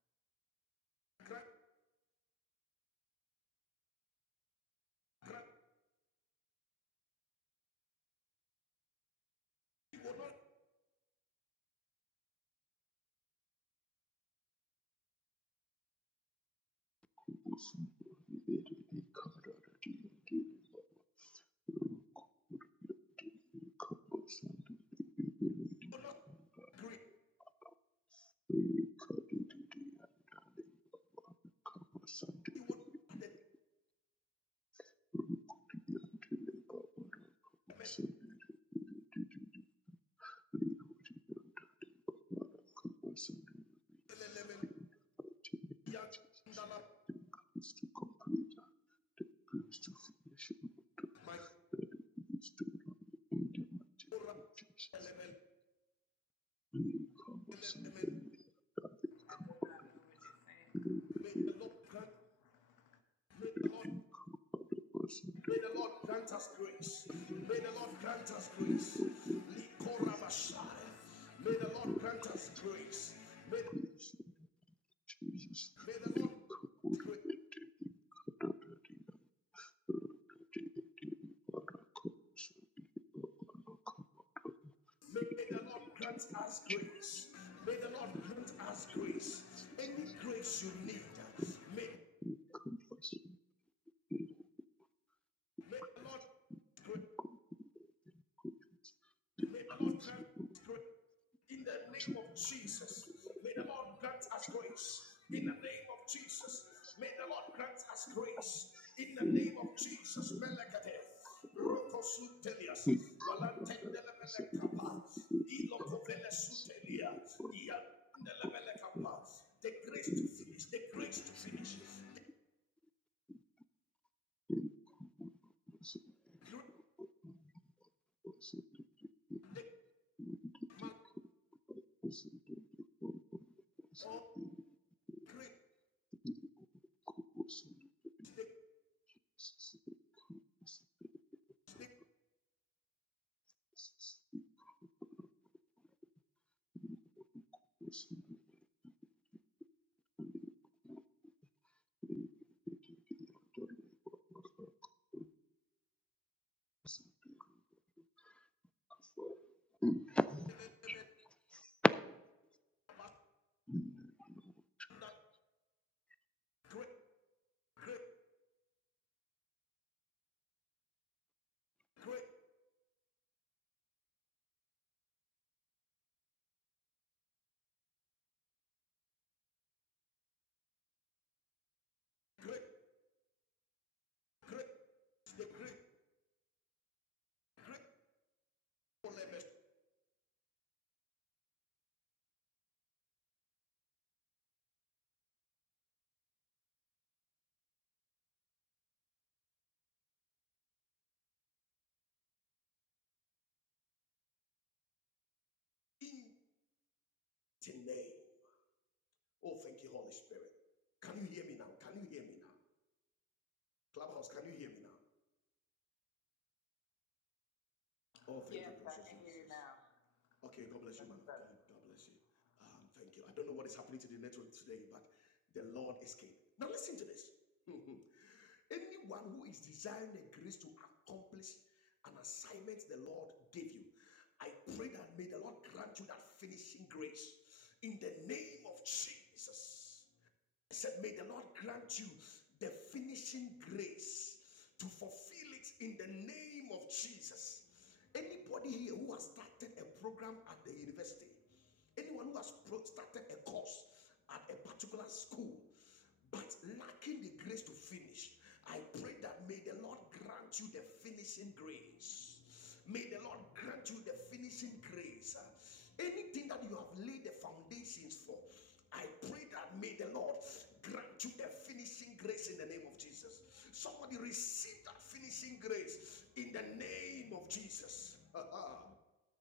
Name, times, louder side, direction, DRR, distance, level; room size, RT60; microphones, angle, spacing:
voice 1, 9.9-10.3 25.9-26.1 26.7-27.0 32.5-32.7 33.2-33.3 37.7-37.9 44.1-44.6 45.9-46.1 46.5-46.8 51.1-51.4 54.1-54.3 54.9-55.3 57.5-58.0 61.2-62.1 63.3-63.9 65.4-73.7 75.8-76.3 76.9-77.2 85.0-92.0 95.6-96.2 96.8-97.0 99.4-100.2 100.5-100.8 101.5-112.9 113.2-117.8 118.1-122.2 126.4-126.6 129.4-129.6 130.7-130.9 134.0-134.2 135.3-135.5 138.2-138.4 141.7-141.9 160.6-161.0 162.9-163.1 164.9-165.1 166.6-166.8 167.8-168.0 172.0-172.2 182.4-182.6 184.4-184.6 185.3-185.7 187.6-187.8 189.0-189.4 206.0-206.3 207.6-208.6 209.4-210.5 211.0-212.5 213.9-215.0 218.3-218.6 220.4-221.2 221.8-222.2 222.6-227.3 227.7-240.1 240.7-279.0, left 6 dB, 55° left, 5 dB, 1.6 m, -48 dB
voice 2, 17.3-19.6 19.8-20.8 21.2-21.3 21.7-22.6 23.2-23.3 23.6-24.8 25.2-25.9 26.6-26.7 28.1-29.9 30.3-30.4 31.2-31.3 31.7-32.6 33.1-33.2 35.1-36.0 36.3-37.2 37.8-38.4 38.7-39.6 40.2-40.9 41.6-41.7 42.3-42.5 42.8-43.6 45.2-45.3 47.5-48.5 49.2-50.1 50.4-50.5 51.0-51.1 51.4-51.9 52.2-52.9 53.3-53.8 54.8-54.9 56.7-58.3 59.3-59.4 60.7-61.5 63.6-65.5 67.1-67.4 68.6-69.4 70.0-70.1 71.8-72.0 73.7-73.8 75.2-77.4 78.4-79.0 79.5-80.2 80.5-80.7 81.0-81.8 82.4-82.5 83.1-83.9 84.4-84.5 85.5-85.6 91.4-91.5 92.3-93.4 94.1-94.3 98.4-98.5 99.4-99.5 99.8-100.1 100.4-100.5 102.1-102.2 102.6-102.8 103.2-103.4 105.3-105.5 106.8-106.9 109.2-109.5 109.9-110.6 111.6-111.8 112.9-114.0 114.2-115.0 115.3-116.0 116.5-117.0 117.4-117.5 118.2-118.5 119.0-119.1 120.1-120.6 121.4-121.5 124.5-124.7 125.0-125.3 125.8-126.0 127.0-127.5 128.2-128.6 129.0-129.6 130.2-130.5 130.8-130.9 131.7-132.7 133.0-133.2 133.9-134.0 134.4-134.5 135.1-135.2 136.2-136.4 137.3-137.9 139.4-140.0 140.3-140.4 140.7-140.8 143.8-144.4 146.8-147.0 147.8-148.4 148.8-148.9 150.2-150.5 150.8-151.0 152.1-152.3 152.7-152.8 153.5-153.7 154.3-154.7 155.1-155.3 156.8-157.3 158.2-158.3 159.2-159.4 159.8-160.5 160.9-161.0 161.5-161.7 163.7-164.5, left 1 dB, 5° left, 14 dB, 0.4 m, -43 dB
voice 3, 59.3-60.8 62.0-63.0 218.1-219.9 221.0-222.1 222.4-222.9, left 7 dB, 85° left, 6 dB, 1.1 m, -57 dB
12.5 x 6.8 x 3.9 m, 1.0 s
cardioid pair, 90°, 30 cm